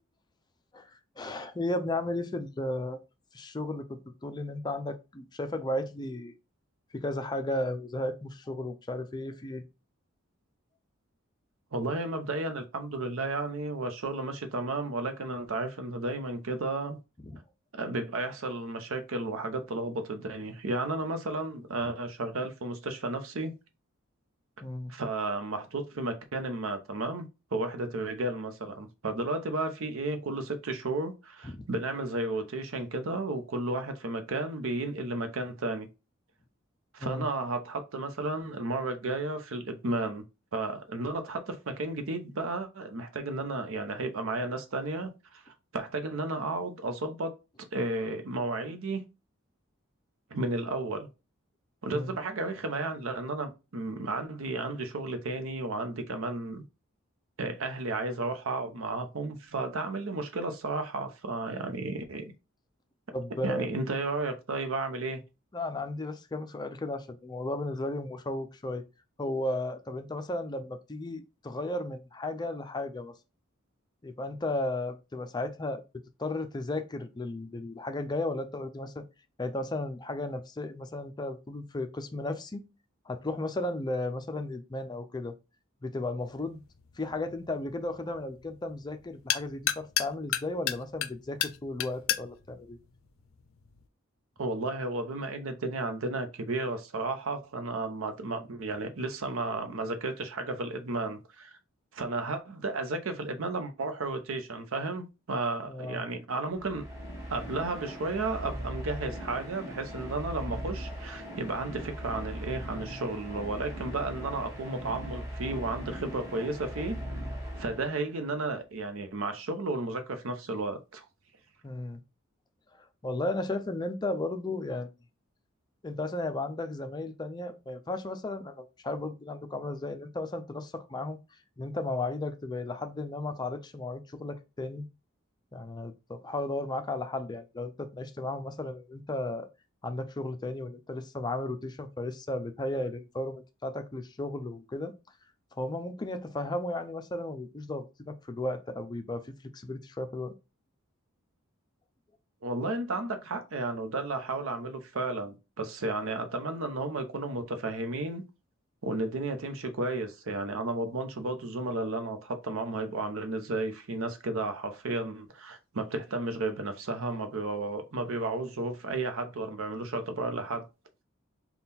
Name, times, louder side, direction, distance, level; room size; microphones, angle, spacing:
voice 1, 1.2-3.0 3.3-6.3 6.9-9.6 24.6-24.9 31.4-31.7 37.0-37.3 51.9-52.1 63.1-63.7 65.5-68.8 69.2-73.1 74.0-75.8 76.2-79.1 79.4-82.6 83.1-85.3 85.8-86.6 87.0-92.8 105.7-106.0 121.6-122.0 122.8-124.9 125.8-131.2 131.6-134.9 135.5-139.5 139.8-144.9 145.6-150.3, left 2 dB, 20° left, 0.4 m, -34 dB
voice 2, 11.7-17.0 17.7-23.5 24.9-35.9 36.9-40.2 40.5-47.3 47.7-49.0 50.3-51.1 51.8-56.6 57.4-62.2 63.4-65.2 94.4-101.5 101.9-106.9 107.3-117.0 117.6-121.0 152.4-158.2 158.8-170.7, right 2 dB, 75° right, 0.7 m, -33 dB
sound 1, 86.2-93.8, left 11 dB, 80° left, 0.4 m, -35 dB
sound 2, 106.5-118.2, equal, 15° right, 1.2 m, -39 dB
3.6 x 2.3 x 4.2 m
head